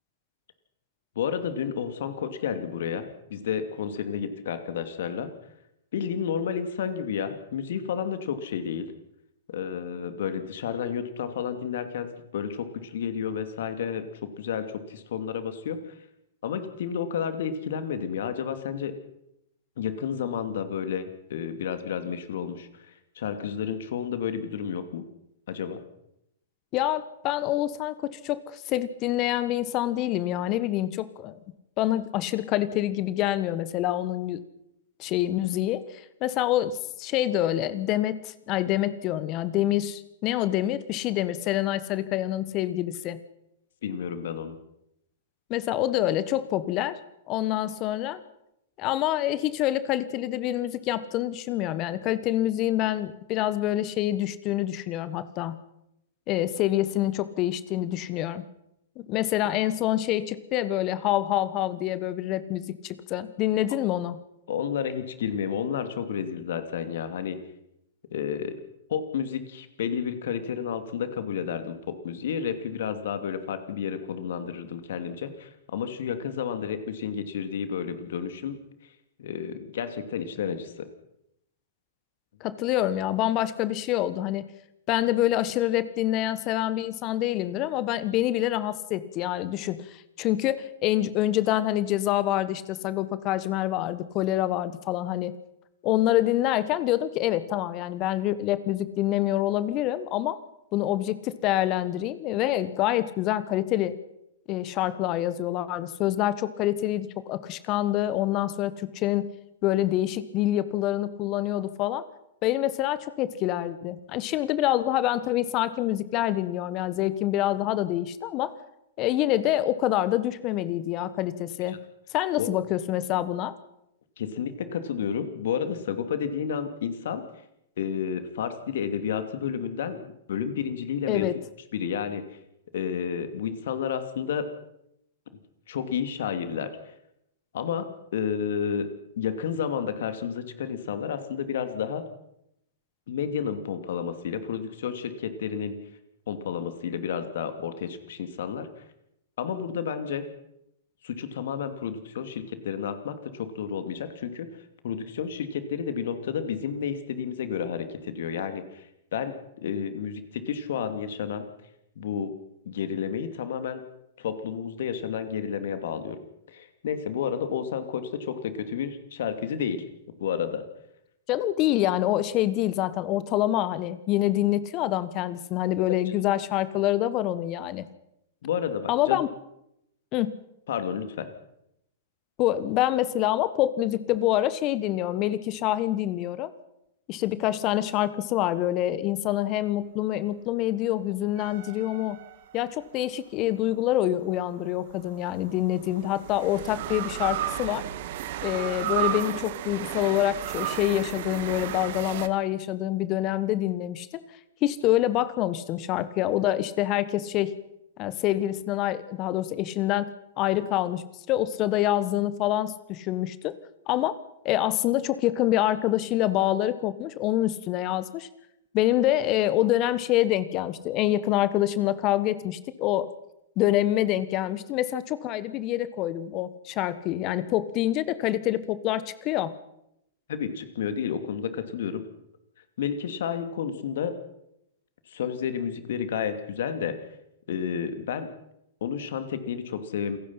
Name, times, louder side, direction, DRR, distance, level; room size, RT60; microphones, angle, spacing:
voice 1, 1.1-5.3 5.9-8.9 9.5-15.9 16.4-18.9 19.8-25.0 25.5-25.8 43.8-44.6 64.5-67.4 68.1-68.6 68.9-78.6 79.2-80.9 122.4-122.5 124.2-127.2 127.8-131.3 131.7-132.4 132.7-134.5 135.7-136.7 137.5-142.0 143.1-145.8 146.3-148.8 149.4-150.2 151.0-158.9 159.1-161.5 162.0-162.3 162.6-163.8 164.2-166.2 166.5-169.8 170.2-170.6 178.4-179.2 180.7-181.3 230.3-232.0 232.8-234.2 235.1-237.0 237.5-238.3 238.8-240.2, left 8 dB, 65° left, 9 dB, 2.8 m, -31 dB
voice 2, 26.7-31.4 31.8-34.4 35.0-43.2 45.5-47.0 47.3-48.2 48.8-55.6 56.3-58.4 59.0-64.2 82.4-84.5 84.9-95.3 95.8-100.4 100.7-103.9 104.5-109.3 109.6-112.0 112.4-118.6 119.0-121.8 122.1-123.5 131.1-131.4 171.3-177.9 178.9-179.3 180.1-180.4 182.4-186.5 187.1-192.2 192.5-197.8 198.4-204.2 204.6-207.5 208.0-210.1 210.4-213.5 213.9-214.2 214.4-218.3 218.7-223.1 223.6-229.5, left 14 dB, 40° left, 15 dB, 1.4 m, -26 dB
sound 1, 191.4-192.9 194.7-202.3, right 12 dB, 55° right, 1.6 m, -33 dB
28.0 x 16.0 x 5.8 m, 0.81 s
figure-of-eight pair, 105°, 0 cm